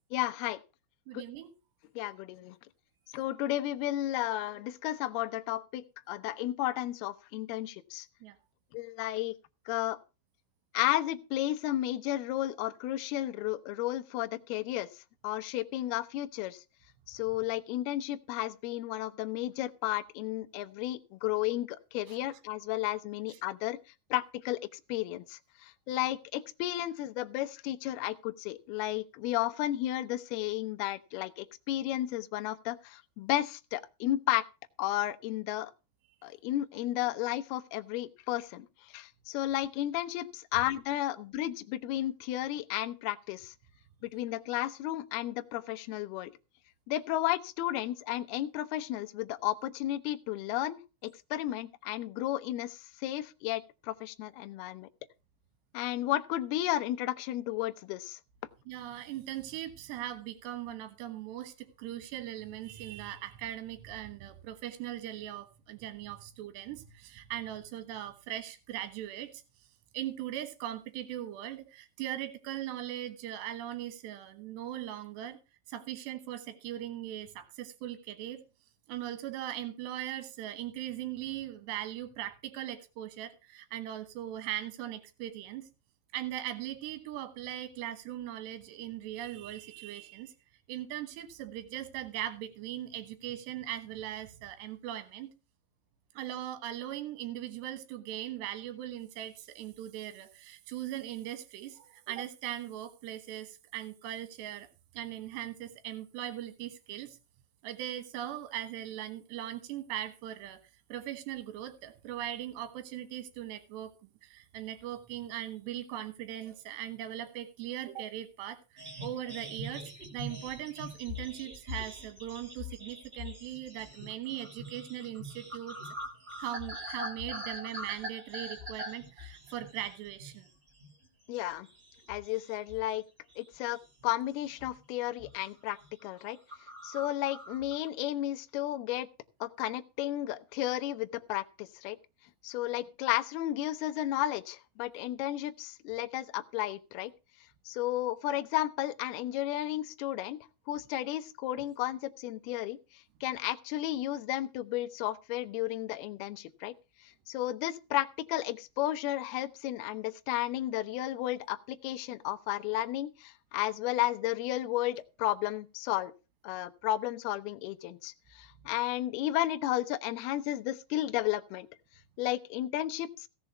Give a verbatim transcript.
Yeah, hi. Good Good. evening. Yeah, good evening. So today we will uh, discuss about the topic uh, the importance of internships. Yeah. Like uh, as it plays a major role or crucial ro- role for the careers or shaping our futures. So like internship has been one of the major part in every growing career as well as many other practical experience. Like experience is the best teacher, I could say. Like we often hear the saying that like experience is one of the best impact or in the uh, in in the life of every person. So, like internships are the bridge between theory and practice, between the classroom and the professional world. They provide students and young professionals with the opportunity to learn, experiment, and grow in a safe yet professional environment. And what could be your introduction towards this? Yeah, internships have become one of the most crucial elements in the academic and uh, professional journey of journey of students and also the fresh graduates. In today's competitive world, theoretical knowledge uh, alone is uh, no longer sufficient for securing a successful career. And also, the employers uh, increasingly value practical exposure and also hands on experience and the ability to apply classroom knowledge in real world situations. Internships bridges the gap between education as well as uh, employment, allow, allowing individuals to gain valuable insights into their chosen industries, understand workplaces and culture, and enhances employability skills. Uh, they serve as a laun- launching pad for uh, professional growth, providing opportunities to network, uh, networking and build confidence and develop a clear career path. Over the years, the importance of internships has uh, grown to significantly that many educational institutes have, have made them a mandatory requirement for graduation. Yeah, as you said, like it's a combination of theory and practical, right? So, like, main aim is to get a connecting theory with the practice, right? So, like, classroom gives us a knowledge, but internships let us apply it, right? So, for example, an engineering student who studies coding concepts in theory can actually use them to build software during the internship, right? So, this practical exposure helps in understanding the real world application of our learning as well as the real world problem solve uh, problem solving agents. And even it also enhances the skill development. Like internships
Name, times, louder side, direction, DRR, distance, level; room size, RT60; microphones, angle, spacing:
voice 1, 0.1-0.6 1.1-1.2 2.0-2.6 3.1-8.1 8.7-9.3 9.7-10.0 10.7-14.9 15.2-16.6 17.1-23.8 24.1-34.4 34.8-35.7 36.2-38.7 38.9-43.5 44.0-46.3 46.9-54.9 55.7-58.2 131.3-131.7 132.1-133.0 133.4-133.8 134.0-136.4 136.8-139.1 139.4-142.0 142.4-147.1 147.7-150.4 150.7-152.8 153.2-156.7 157.3-166.1 166.4-171.7 172.2-173.3, left 14 dB, 85° left, 8 dB, 2.2 m, -33 dB
voice 2, 1.1-1.5 8.2-8.4 22.1-22.2 23.3-23.4 58.7-69.4 69.9-75.4 75.7-78.4 78.9-85.7 86.1-90.3 90.7-95.3 96.1-104.7 104.9-107.2 107.6-110.6 110.9-113.9 114.2-125.8 126.4-130.5, right 12 dB, 70° right, 8 dB, 3.1 m, -39 dB
sound 1, 118.8-130.5 130.8-131.1 131.5-133.0 133.3-134.1 134.6-134.8 135.1-135.5 135.8-135.9 136.1-136.2 136.5-137.9, equal, 25° right, 1.4 m, -43 dB
16.0 x 6.9 x 6.0 m, 0.31 s
omnidirectional pair, 5.8 m